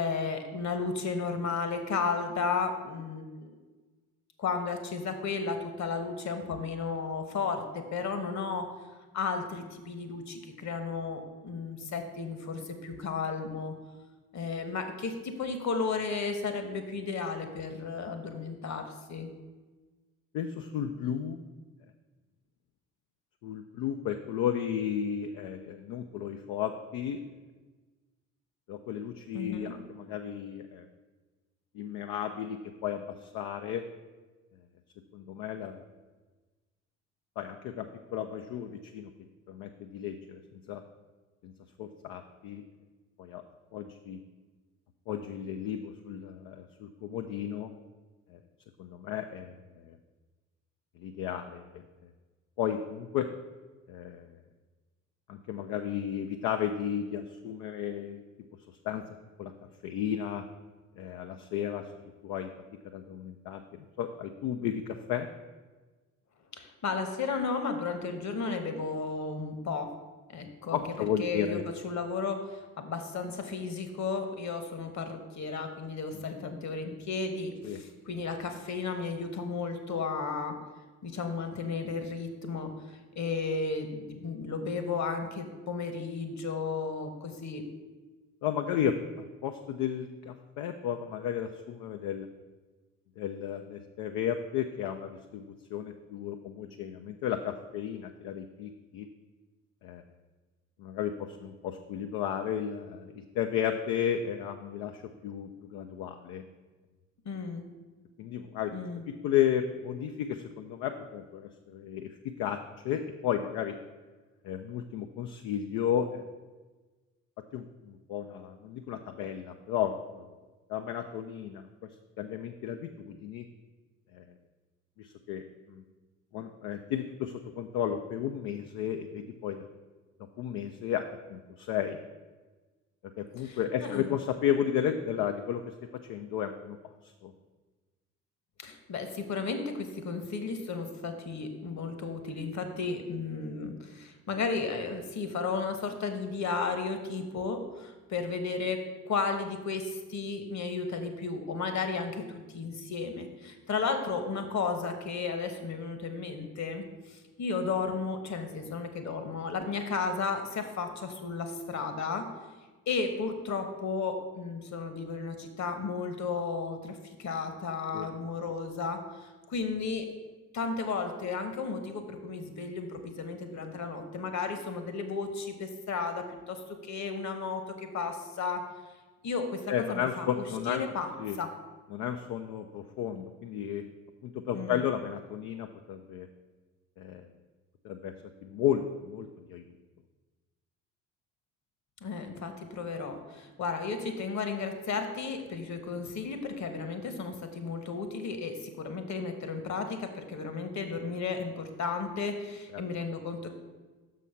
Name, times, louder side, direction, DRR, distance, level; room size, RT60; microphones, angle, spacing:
voice 1, 0.0-3.5 4.4-8.6 9.1-13.7 14.3-19.3 29.3-29.8 66.5-69.9 70.3-70.8 71.2-71.6 71.8-80.6 81.0-82.7 83.1-87.6 107.2-107.7 108.7-109.0 133.4-134.1 138.6-162.3 162.9-170.1 170.5-178.7 179.2-181.1 181.4-181.5 184.5-184.8 192.0-203.5, left 4 dB, 50° left, 7 dB, 1.2 m, -34 dB
voice 2, 20.3-21.4 23.4-27.2 28.7-30.9 31.7-33.8 35.1-35.8 37.4-39.1 39.5-40.4 40.7-40.8 41.4-41.5 41.8-42.6 43.2-43.4 43.7-44.2 45.1-47.7 48.3-48.4 48.8-50.0 51.0-51.8 52.6-53.3 53.9-54.3 55.3-58.2 58.8-59.0 59.4-59.5 59.8-60.4 61.0-61.9 62.2-62.5 62.8-65.3 70.7-71.6 76.1-76.2 77.6-77.8 88.4-92.3 93.2-99.1 99.8-100.0 100.8-106.4 108.2-108.7 109.1-113.8 114.4-116.3 117.5-120.4 120.7-123.5 124.1-124.2 125.0-125.8 126.3-129.7 130.4-132.0 133.2-135.7 136.0-136.8 137.2-137.3 167.9-168.1 179.7-180.9 181.2-181.4 181.9-183.9 184.2-186.3 187.0-187.3 187.8-188.1 188.4-189.7 202.7-202.8, left 9 dB, 65° left, 6 dB, 0.5 m, -33 dB
6.2 x 5.6 x 5.6 m, 1.3 s
hypercardioid pair, 50°, 37 cm